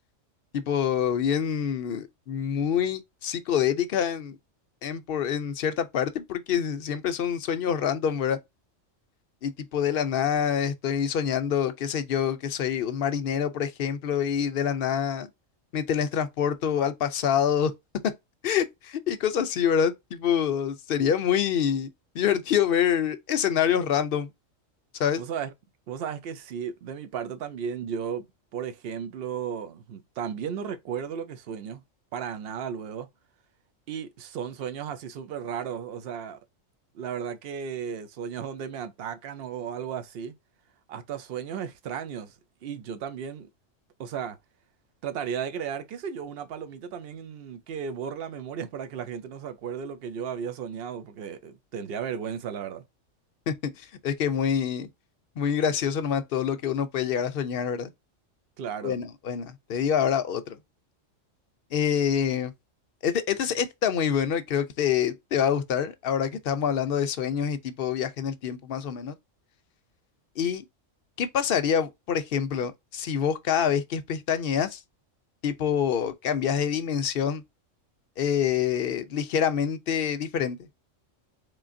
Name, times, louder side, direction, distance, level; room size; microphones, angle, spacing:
voice 1, 0.5-4.4 4.8-8.4 9.4-15.3 15.7-17.7 18.4-21.9 22.1-24.3 25.0-25.2 53.5-54.9 55.4-57.9 58.8-60.6 61.7-62.5 63.0-69.2 70.4-70.6 71.2-74.8 75.4-77.4 78.2-80.6, left 8 dB, 60° left, 0.6 m, -26 dB
voice 2, 25.2-25.5 25.9-28.3 28.5-31.8 32.1-33.1 33.9-36.4 36.9-40.3 40.9-42.3 42.6-43.5 44.0-44.4 45.0-52.8 58.6-59.0, right 7 dB, 55° right, 0.8 m, -34 dB
3.8 x 3.3 x 2.5 m
omnidirectional pair, 1.4 m